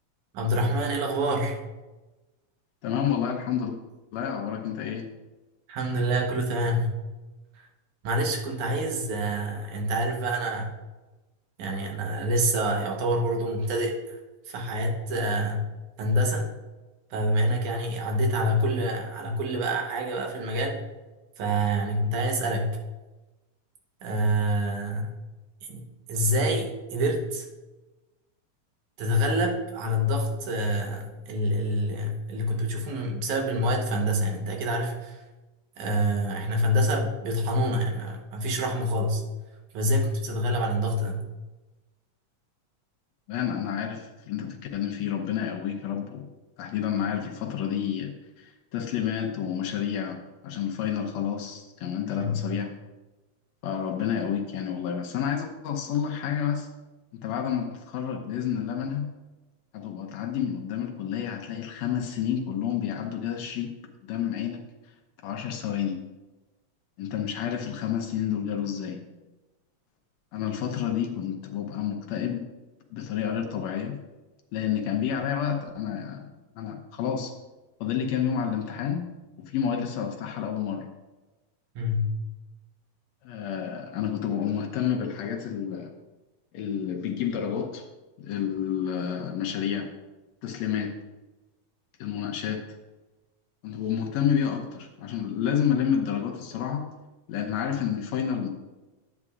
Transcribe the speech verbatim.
عبد الرحمن، ايه الاخبار؟ تمام والله الحمد لله. اخبارك انت ايه؟ الحمد لله، كله تمام. معلش، كنت عايز آه، انت عارف بقى، انا يعني انا لسه يعتبر برضو مبتدئ في حياة آه، هندسة. فبما انك يعني عديت على كل على كل بقى حاجة بقى في المجال، فيعني كنت عايز اسألك آه، ازاي قدرت تتغلب على الضغط آه، ال- ال- اللي كنت بتشوفه من- بسبب المواد في هندسة. يعني انت اكيد عارف، آه، احنا في هندسة بيطحنونا، يعني مفيش رحمة خالص. فازاي كنت بتتغلب على الضغط ده؟ لا، انا انا عارف اللي انت بتتكلم فيه، ربنا يقويك يا رب. تحديدا انا عارف الفتره دي تسليمات ومشاريع عشان الفاينل خلاص كمان ثلاث اسابيع. فربنا يقويك يعني والله. بس انا عايز اوصل لك حاجه بس. انت بعد ما تتخرج باذن الله منها هتبقى تعدي من قدام الكليه، هتلاقي الخمس سنين كلهم بيعدوا كده شريط قدام عينك في عشر ثواني. انت مش عارف الخمس سنين دول جالوا ازاي. انا الفتره دي كنت ببقى مكتئب بطريقه غير طبيعيه، لان كان بيجي عليا وقت انا انا خلاص فاضل لي كام يوم على الامتحان، وفي مواد لسه بفتحها لاول مره. مم. آه، انا كنت ببقى مهتم بالحاجات ال- اللي بتجيب درجات، المشاريع، التسليمات، المناقشات. كنت ببقى مهتم بيها اكتر عشان لازم الم الدرجات الصراحه، لان عارف ان الفاينل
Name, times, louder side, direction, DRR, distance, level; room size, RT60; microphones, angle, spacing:
voice 1, 0.3-1.6 5.7-6.9 8.0-10.7 11.6-14.0 14.5-15.6 16.0-16.5 17.1-20.8 21.4-22.8 24.0-25.1 25.7-25.8 26.1-27.5 29.0-35.2 35.8-39.2 39.7-41.2 52.2-52.4 81.8-82.1, equal, 75° right, 2 dB, 2.6 m, -26 dB
voice 2, 2.8-3.8 4.1-5.1 43.3-46.3 46.6-52.7 53.6-56.7 57.1-59.1 59.7-63.7 64.0-64.6 65.2-66.0 67.0-69.0 70.3-72.4 72.9-74.0 74.5-77.3 77.8-79.1 79.4-80.9 83.2-85.9 86.5-87.9 88.2-89.9 90.4-91.0 92.0-92.6 93.6-96.9 97.3-98.5, left 8 dB, 70° left, 3 dB, 1.8 m, -29 dB
11.0 x 8.7 x 2.4 m, 1.1 s
omnidirectional pair, 3.5 m